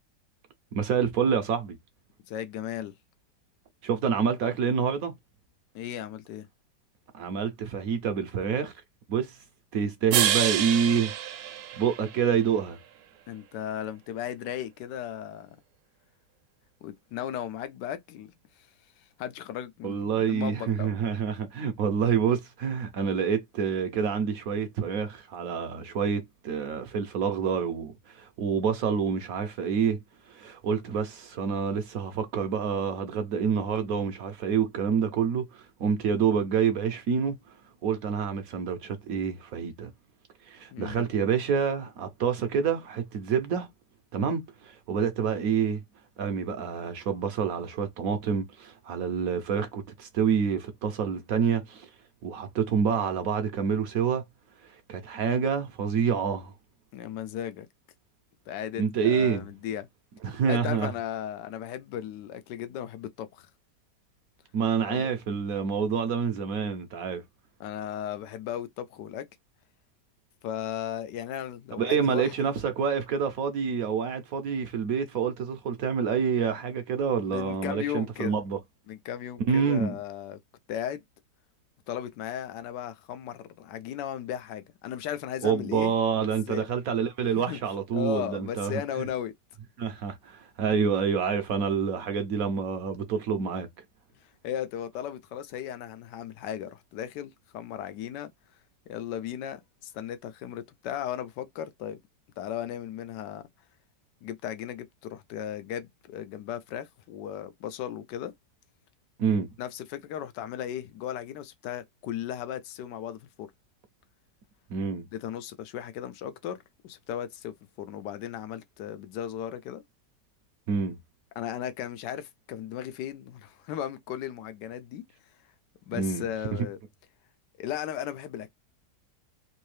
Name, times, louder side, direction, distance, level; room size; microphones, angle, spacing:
voice 1, 0.7-1.8 3.8-5.1 7.1-8.7 9.1-9.4 9.7-11.1 11.8-12.8 19.8-30.0 30.3-37.4 37.8-39.9 40.5-43.7 44.1-45.8 46.2-51.9 52.2-54.2 54.9-56.5 58.8-59.5 60.2-60.9 64.5-67.2 71.8-78.6 79.4-80.0 85.4-88.8 89.8-93.7 109.2-109.5 114.7-115.1 120.7-121.0 125.9-126.2, right 6 dB, 65° right, 1.0 m, -27 dB
voice 2, 2.3-2.9 5.7-6.5 13.3-15.6 16.8-18.3 19.2-21.0 40.7-41.1 56.9-57.7 58.5-59.9 60.5-63.5 64.9-65.1 67.6-69.3 70.4-72.5 77.3-78.4 78.9-80.4 80.7-81.0 81.9-85.9 86.5-86.7 87.3-87.6 87.9-89.3 94.4-98.3 98.9-102.0 102.4-103.5 104.2-108.3 109.6-113.5 115.1-116.6 116.8-119.8 121.4-125.0 125.9-126.8 127.6-128.5, left 10 dB, 80° left, 1.2 m, -36 dB
sound 1, 10.1-12.5, right 10 dB, 90° right, 1.3 m, -28 dB
3.4 x 2.7 x 3.2 m
omnidirectional pair, 1.8 m